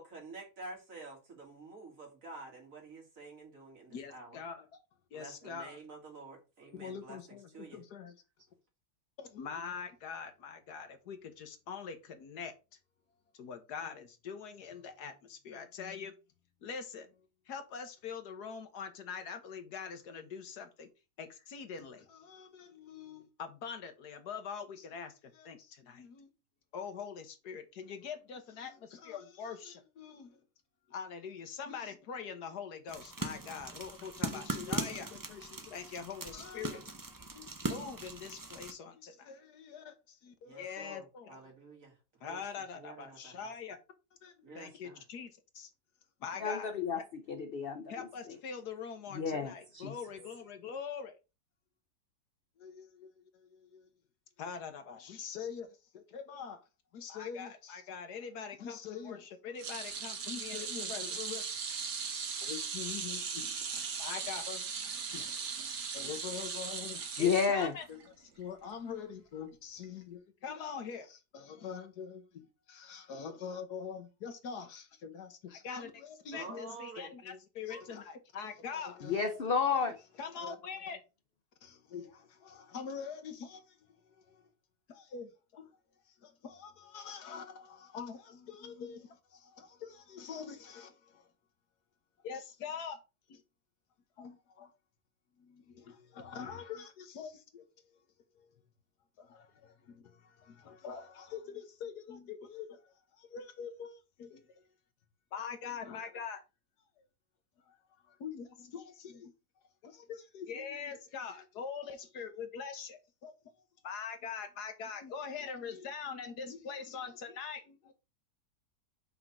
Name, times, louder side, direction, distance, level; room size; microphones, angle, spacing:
voice 1, 0.0-4.4 5.1-7.8 40.4-42.4 42.7-43.5 44.4-45.0 76.3-77.1 77.7-77.8, right 3 dB, 50° right, 2.9 m, -49 dB
voice 2, 3.9-4.8 5.1-5.8 6.7-8.1 9.2-12.5 13.3-16.1 16.6-17.1 17.5-20.9 21.2-26.3 26.7-30.4 30.9-36.9 37.3-41.4 42.2-43.8 44.2-45.7 46.2-47.1 47.9-51.2 52.6-53.9 54.4-56.6 56.9-61.5 62.4-65.3 65.7-72.4 72.7-79.3 79.8-79.9 80.2-81.0 81.6-83.8 84.3-84.4 84.9-85.7 86.2-91.3 92.2-93.0 93.3-93.4 94.2-94.7 95.4-97.6 98.3-98.5 99.2-104.5 105.3-106.4 107.7-107.8 108.1-109.3 109.8-113.3 113.8-117.9, left 6 dB, 70° left, 1.7 m, -44 dB
sound 1, 32.9-38.7, right 2 dB, 20° right, 0.5 m, -40 dB
voice 3, 46.4-47.8 49.1-49.9 67.2-67.7 79.0-80.0, left 6 dB, 90° left, 0.5 m, -31 dB
sound 2, 59.6-68.1 68.4-68.6 69.8-69.9, right 5 dB, 80° right, 1.9 m, -38 dB
5.5 x 3.9 x 5.9 m
omnidirectional pair, 1.8 m